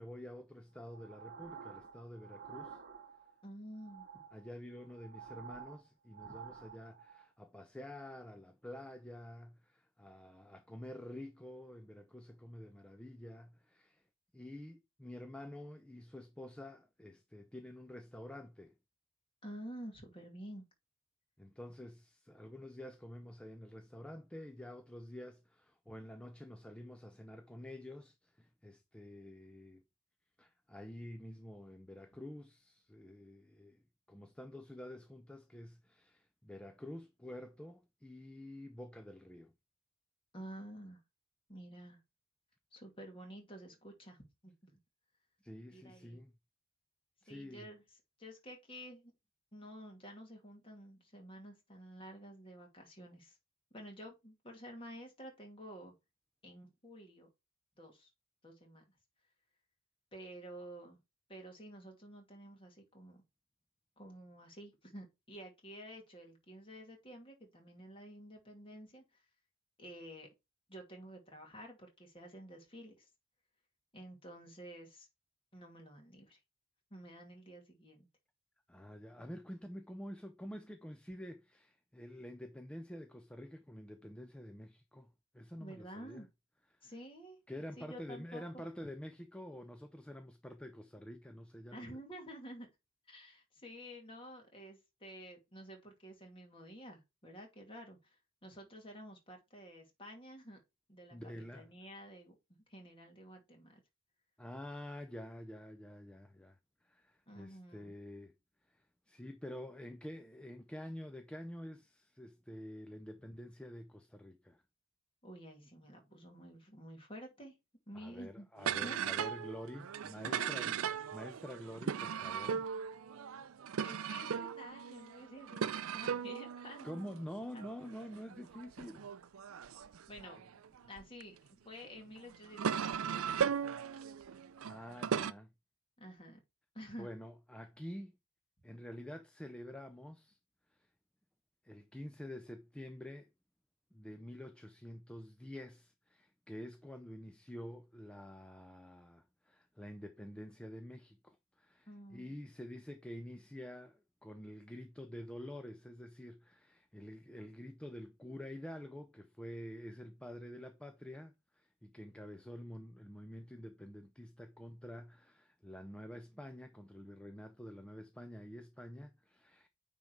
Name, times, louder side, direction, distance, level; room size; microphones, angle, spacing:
voice 1, 0.0-2.8 4.3-14.0 14.3-18.7 21.4-29.8 30.4-33.8 34.1-39.5 45.4-46.3 47.2-47.7 78.7-86.3 86.8-86.9 87.5-91.9 101.1-101.7 104.4-108.3 108.7-114.6 117.9-122.7 126.8-129.1 134.7-135.5 137.0-138.1 138.6-140.4 140.7-140.9 141.6-143.3 143.9-169.7, left 1 dB, 5° left, 0.4 m, -48 dB
sound 1, 0.8-3.4 3.7-7.3, right 7 dB, 40° right, 0.9 m, -51 dB
voice 2, 3.4-4.1 19.4-20.6 40.3-41.0 41.5-42.0 42.7-44.7 45.7-46.2 47.3-47.8 48.2-49.1 49.5-53.4 53.7-55.9 56.4-57.3 57.8-58.1 58.4-58.8 60.1-61.0 61.3-63.2 64.0-69.2 69.8-70.3 70.7-73.1 73.9-75.1 75.5-76.4 76.9-78.1 85.6-86.3 86.8-87.4 87.8-88.6 91.7-92.7 93.1-100.6 100.9-102.4 102.7-103.8 107.3-107.9 115.2-117.6 117.9-118.5 118.8-119.2 120.2-120.7 123.8-127.0 127.5-127.7 130.1-130.6 130.9-133.4 136.0-136.4 136.7-137.1 151.9-152.3, equal, 25° left, 2.5 m, -51 dB
sound 2, 118.6-131.2 131.8-135.3, right 7 dB, 75° right, 0.4 m, -38 dB
9.3 x 3.8 x 4.6 m
head